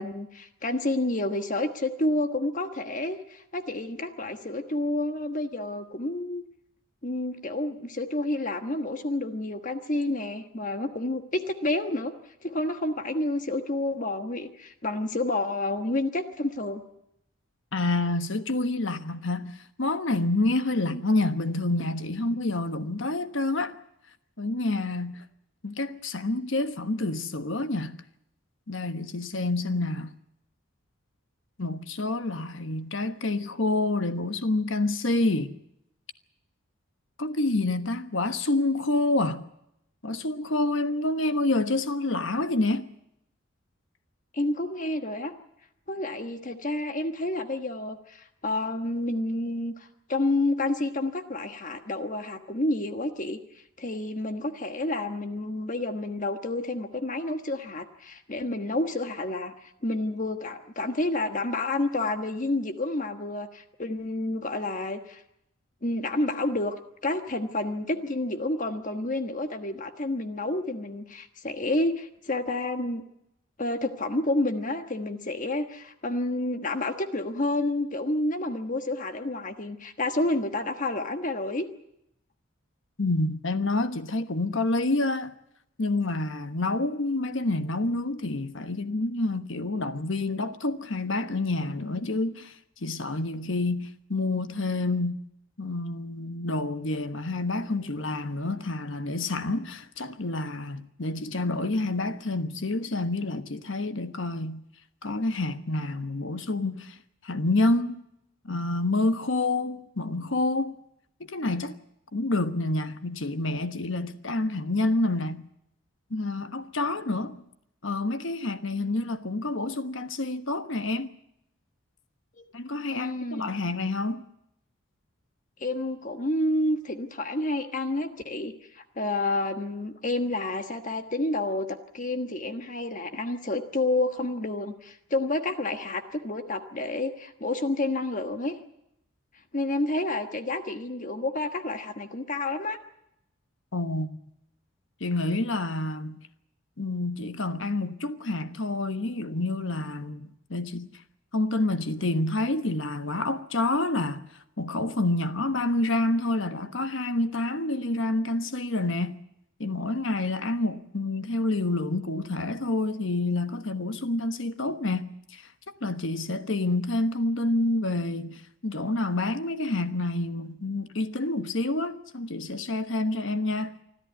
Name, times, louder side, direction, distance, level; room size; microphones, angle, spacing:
voice 1, 0.0-6.4 7.0-12.1 12.4-16.8 20.9-21.0 44.3-45.3 45.9-53.4 53.8-65.2 65.8-66.7 67.0-73.0 73.6-81.7 122.4-122.5 122.9-123.5 125.6-138.6 139.5-142.8, left 2 dB, 40° left, 1.3 m, -29 dB
voice 2, 17.7-23.8 24.4-25.2 25.6-28.0 28.7-30.1 31.6-35.5 37.2-39.4 40.0-42.9 83.0-85.3 85.8-92.5 92.8-95.2 95.6-104.6 105.0-106.9 107.2-108.0 108.4-110.8 111.2-111.8 112.1-115.5 116.1-117.4 117.8-121.1 122.5-124.2 143.7-144.1 145.0-146.2 146.8-150.9 151.3-154.2 154.6-159.2 159.6-165.4 165.8-173.7, left 2 dB, 65° left, 1.2 m, -28 dB
25.0 x 13.5 x 9.4 m
head